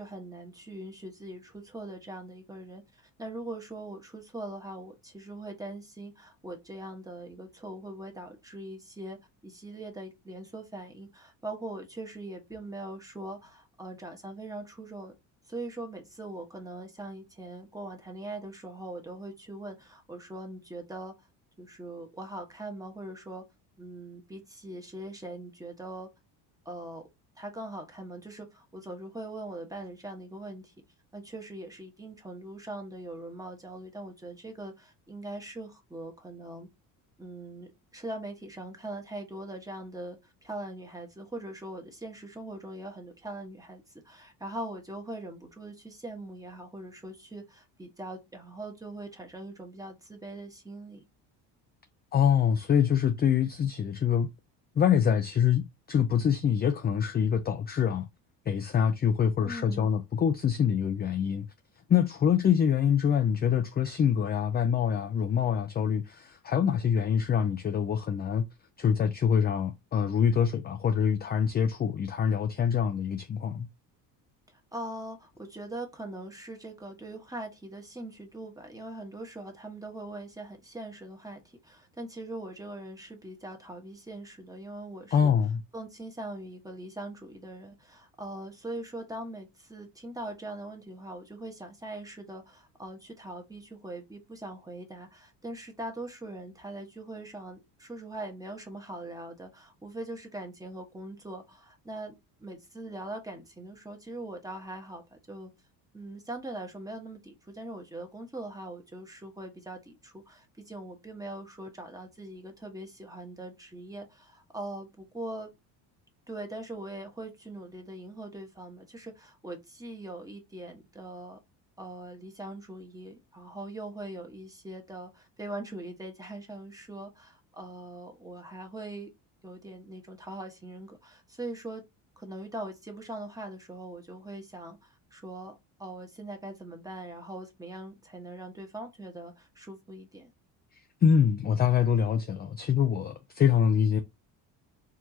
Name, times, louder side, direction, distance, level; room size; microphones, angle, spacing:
voice 1, 0.0-9.2 9.4-15.1 15.5-21.1 21.6-23.4 23.8-26.1 26.6-27.0 27.4-30.7 31.1-36.7 37.2-51.0 59.4-59.9 74.5-85.3 85.7-105.5 105.9-115.5 116.3-121.4 121.8-129.1 129.4-131.8 132.2-140.3, right 1 dB, 10° right, 1.3 m, -41 dB
voice 2, 52.1-54.3 54.8-58.1 58.5-61.5 61.9-68.5 68.8-73.7 85.1-85.6 140.7-144.0, left 8 dB, 25° left, 0.4 m, -25 dB
4.4 x 2.9 x 2.8 m
supercardioid pair, 95°, 45 cm